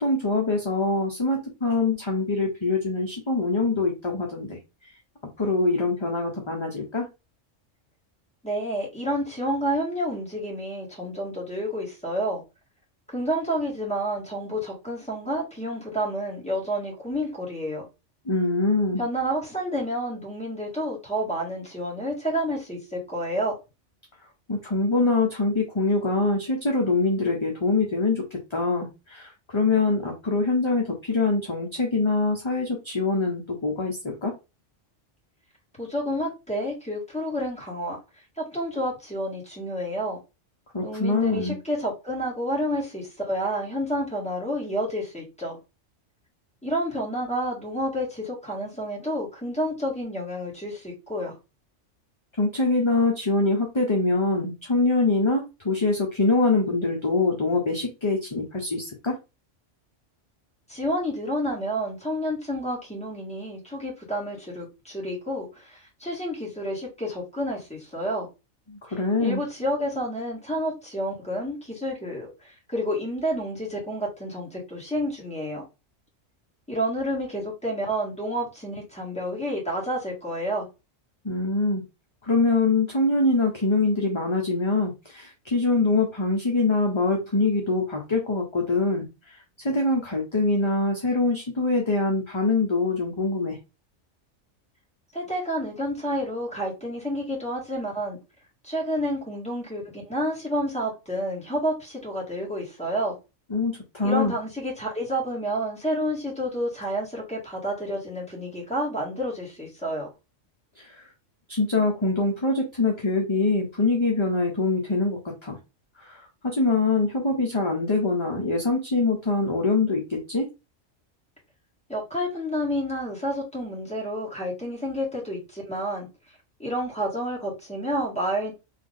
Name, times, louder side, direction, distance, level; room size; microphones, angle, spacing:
voice 1, 0.0-4.6 5.4-7.1 18.3-19.0 24.5-34.3 40.7-41.6 52.4-59.2 68.7-69.4 81.2-81.8 82.2-89.4 89.6-93.6 103.5-104.3 110.8-111.1 111.5-115.6 116.0-120.5, left 3 dB, 30° left, 0.7 m, -24 dB
voice 2, 8.4-12.4 13.1-17.9 19.0-23.6 35.8-38.0 38.4-40.2 40.8-45.6 46.6-51.4 60.7-68.3 69.2-75.6 76.7-80.7 95.1-98.2 98.6-103.2 104.0-110.1 121.9-126.1 126.6-128.5, equal, 5° left, 1.8 m, -29 dB
3.6 x 3.0 x 3.8 m
omnidirectional pair, 1.3 m